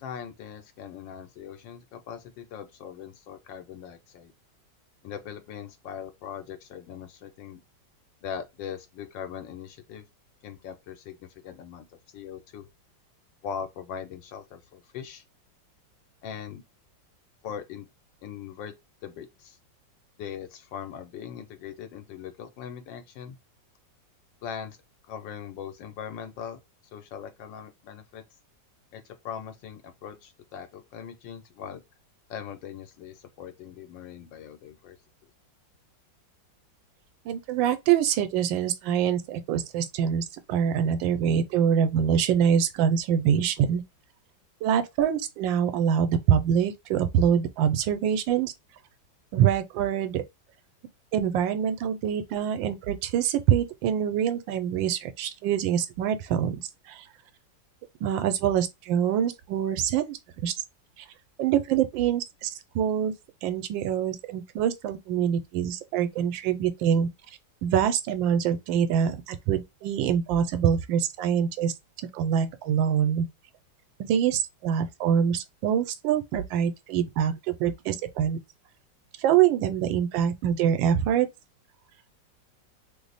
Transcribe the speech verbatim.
Scientists can enhance the ocean's capacity to absorb and store carbon dioxide. In the Philippines, pilot projects are demonstrating that this blue carbon initiative can capture significant amount of C O two while providing shelter for fish and for in- invertebrates. These farms are being integrated into local climate action plans covering both environmental, social, economic benefits. It's a promising approach to tackle climate change while simultaneously supporting the marine biodiversity. Interactive citizen science ecosystems are another way to revolutionize conservation. Platforms now allow the public to upload observations, record environmental data, and participate in real time research using smartphones, uh, as well as drones or sensors. In the Philippines, schools, N G Os, and coastal communities are contributing vast amounts of data that would be impossible for scientists to collect alone. These platforms also provide feedback to participants, showing them the impact of their efforts.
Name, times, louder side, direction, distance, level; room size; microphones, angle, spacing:
voice 1, 0.0-4.3 5.0-7.6 8.2-10.0 10.4-11.9 12.1-12.7 13.4-15.2 16.2-16.6 17.4-17.9 18.2-18.7 19.0-19.6 20.2-23.4 24.4-24.8 25.1-26.6 26.9-28.2 28.9-31.8 32.3-35.0 35.2-35.3, left 8 dB, 80° left, 1.4 m, -40 dB
voice 2, 37.2-43.8 44.6-48.5 49.3-50.2 51.1-56.6 56.9-57.0 58.0-60.5 61.0-61.1 61.4-62.5 62.7-63.1 63.4-67.1 67.6-71.7 72.1-73.3 74.0-78.4 79.2-81.3, right 9 dB, 90° right, 1.3 m, -25 dB
3.1 x 2.0 x 3.9 m
omnidirectional pair, 2.0 m